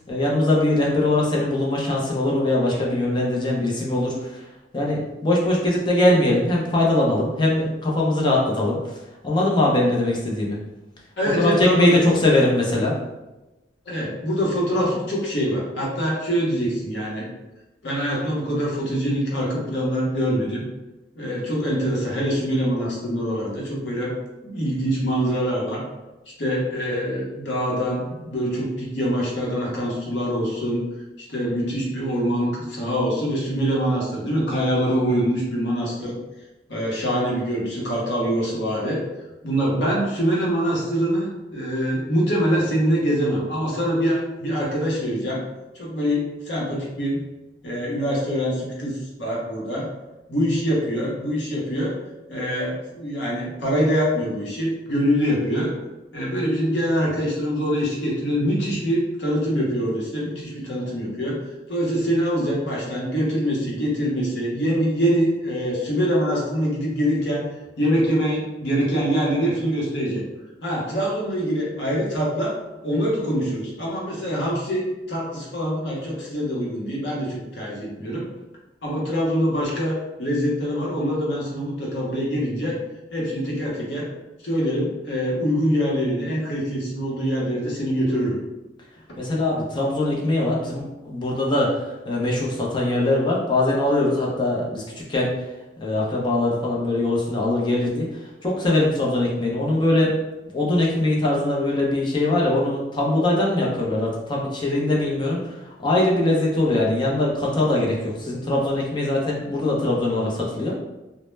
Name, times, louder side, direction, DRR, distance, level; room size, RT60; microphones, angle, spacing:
voice 1, 0.1-4.4 4.7-8.8 9.2-10.6 11.4-12.9 89.2-95.3 95.8-98.1 98.4-100.1 100.5-105.4 105.6-110.8, left 1 dB, 25° left, -3 dB, 0.5 m, -21 dB
voice 2, 11.2-12.0 13.9-17.3 17.8-20.6 21.2-24.1 24.4-25.8 26.4-30.8 31.3-36.1 36.7-39.0 39.4-45.4 45.7-47.2 47.6-49.9 50.3-51.9 52.3-55.7 56.1-61.4 61.7-67.5 67.8-70.2 70.6-72.6 72.8-78.3 78.8-82.8 83.1-84.1 84.4-88.3, equal, 75° left, -4 dB, 0.8 m, -24 dB
2.1 x 2.0 x 3.1 m, 1.0 s
head